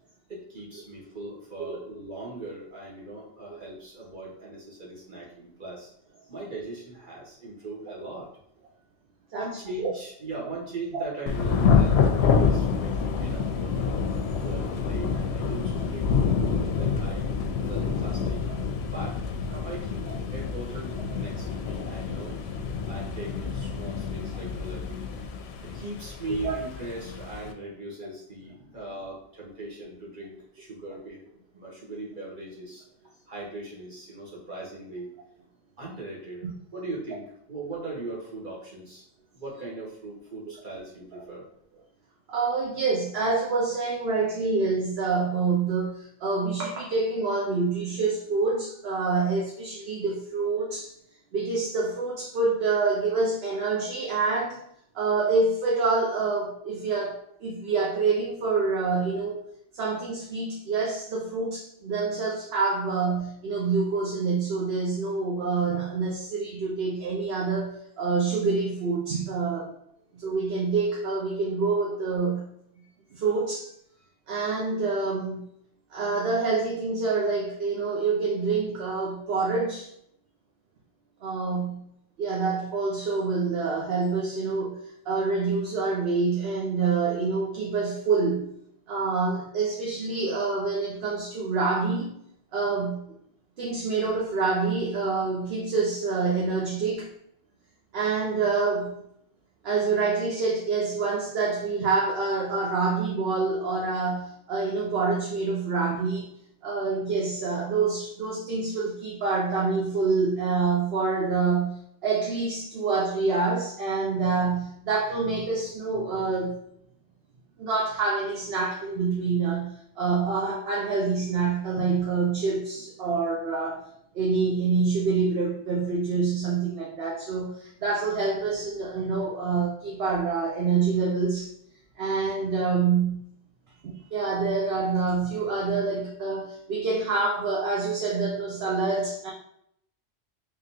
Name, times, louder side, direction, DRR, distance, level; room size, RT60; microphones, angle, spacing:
voice 1, 0.3-5.9 6.3-8.3 9.3-14.0 14.4-17.3 17.6-18.5 18.9-19.2 19.5-20.0 20.3-22.4 22.8-25.0 25.6-32.8 33.3-35.1 35.8-39.0 39.3-41.5 72.8-72.9 133.9-134.1, right 2 dB, 45° right, -4 dB, 1.4 m, -39 dB
Thunder / Rain, 11.3-27.5, left 6 dB, 70° left, 0.8 m, -27 dB
voice 2, 42.3-50.9 51.3-54.6 54.9-59.5 59.7-69.7 70.1-72.5 73.1-73.7 74.3-75.4 75.9-79.9 81.2-81.8 82.2-88.5 88.9-92.1 92.5-93.0 93.6-97.1 97.9-99.0 99.6-106.2 106.6-116.6 117.6-123.9 124.1-131.5 132.0-133.2 133.8-139.3, right 4 dB, 60° right, -3 dB, 0.9 m, -26 dB
3.7 x 3.4 x 2.7 m, 0.71 s
omnidirectional pair, 1.2 m